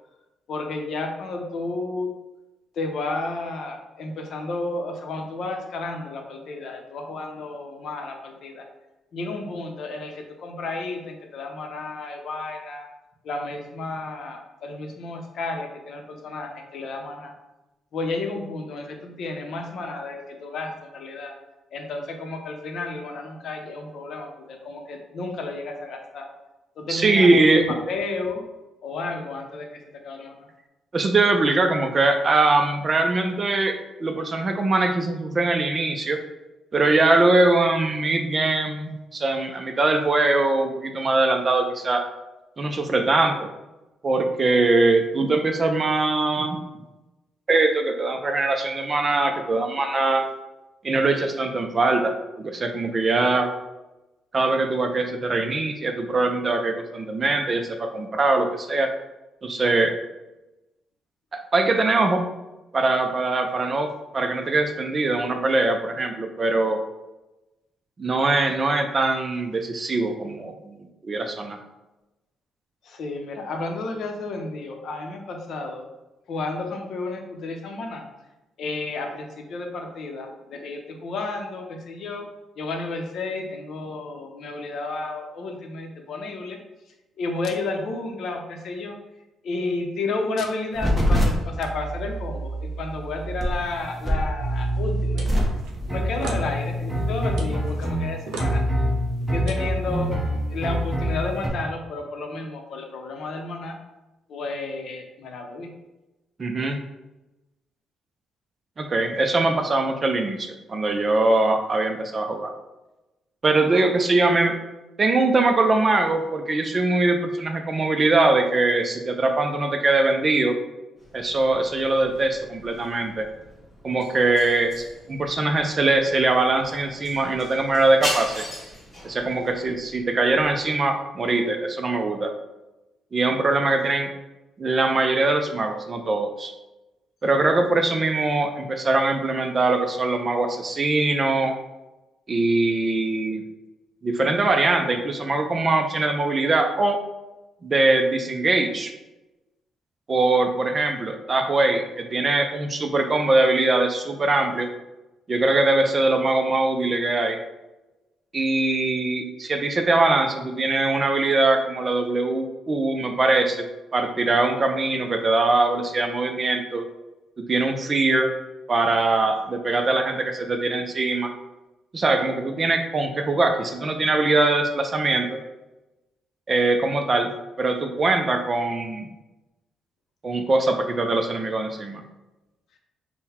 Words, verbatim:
porque ya cuando tú te vas empezando, o sea, cuando tú vas escalando la partida y tú vas jugando más la partida, llega un punto en el que tú compras ítem que te da maná y vaina, la misma, el mismo escala que tiene el personaje que le da maná, pues ya llega un punto en el que tú tienes más maná del que tú gastas en realidad. Entonces como que al final el maná nunca es un problema porque como que nunca lo llegas a gastar. Tú terminas haciendo Sí, papeo o algo antes de que se te acabe el maná. eso te iba a explicar, como que am, realmente los personajes con mana quizás sufren al inicio, pero ya luego en mid-game, o sea, en- a mitad del juego, un poquito más adelantado quizás, tú no sufres tanto, porque tú te empiezas más esto, que te dan regeneración de mana, que te dan mana, y no lo echas tanto en falta, porque o sea, como que ya cada vez que tu vaqueo se te reinicia, tú probablemente vaquees constantemente, ya sea para comprar o lo que sea. Entonces, hay que tener ojo para, para, para, no, para que no te quedes vendido en una pelea, por ejemplo, pero no es, no es tan decisivo como, como pudiera sonar. Sí, mira, hablando de quedarse vendido, a mí me ha pasado jugando campeones que utilizan maná. Eh, a principio de partida, de que yo estoy jugando, qué sé yo, llego a nivel seis, tengo mi habilidad Ultimate disponible y voy a ayudar al jungla o qué sé yo, y tiro una habilidad, y cuando, o sea, para hacer el combo, y cuando voy a tirar la, la Ultimate, me quedo en el aire, quedo vendido porque me quedé sin maná. Yo teniendo la oportunidad de matarlo, pero por lo mismo, por el problema del maná, pues me la bebí. Ujú. Ok, eso me pasaba mucho al inicio, cuando yo había empezado a jugar. Pero te digo que sé yo, me... tengo un tema con los magos, porque yo soy muy de personaje con movilidad, de que si te atrapan tú no te quedes vendido. Eso, eso yo lo detesto completamente. Como que un personaje se le, se le abalancen encima y no tenga manera de escaparse. O sea, como que si, si te cayeron encima, morite. Eso no me gusta. Y es un problema que tienen la mayoría de los magos, no todos. Pero creo que por eso mismo empezaron a implementar lo que son los magos asesinos y diferentes variantes, incluso magos con más opciones de movilidad o de disengage. Por, por ejemplo, Tahuey, que tiene un super combo de habilidades súper amplio. Yo creo que debe ser de los magos más útiles que hay. Y si a ti se te abalanza, tú tienes una habilidad como la W U, me parece, para tirar un camino que te da velocidad de movimiento. Tú tienes un Fear para despegarte a la gente que se te tiene encima. Tú sabes, como que tú tienes con qué jugar. Quizás tú no tienes habilidad de desplazamiento eh, como tal, pero tú cuentas con, con cosas para quitarte a los enemigos de encima.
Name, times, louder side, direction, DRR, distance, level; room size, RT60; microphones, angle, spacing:
voice 1, 0.5-2.1 2.7-8.6 9.1-12.9 13.2-17.3 17.9-21.3 21.7-26.3 26.8-28.4 28.8-29.7 30.0-30.4 72.8-75.8 76.3-78.0 78.6-82.2 82.6-86.6 87.2-89.0 89.4-95.3 95.9-98.6 99.3-103.8 104.3-105.7, left 3 dB, 60° left, 3 dB, 0.6 m, -32 dB
voice 2, 26.9-27.6 30.9-36.2 36.7-42.0 42.6-43.5 44.0-46.6 47.5-50.2 50.8-53.5 54.3-58.9 59.4-59.9 61.3-62.3 62.7-66.8 68.0-70.8 71.0-71.6 106.4-106.8 108.8-112.5 113.4-114.5 115.0-120.5 121.1-123.2 123.8-128.4 129.0-132.3 133.1-134.1 134.6-136.5 137.2-141.6 142.3-143.4 144.0-147.0 147.6-148.9 150.1-154.7 155.3-157.4 158.3-163.6 163.9-166.8 167.4-168.3 168.7-171.3 171.9-175.3 176.5-177.3 177.6-179.1 180.2-182.0, right 2 dB, 30° right, 5 dB, 0.4 m, -22 dB
sound 1, 90.8-101.5, equal, 5° right, 0.8 m, -26 dB
sound 2, 94.4-100.2, equal, 90° right, 0.6 m, -31 dB
sound 3, 121.0-130.7, left 1 dB, 10° left, 1.2 m, -39 dB
3.8 x 2.1 x 4.2 m, 1.0 s
cardioid pair, 140°, 0 cm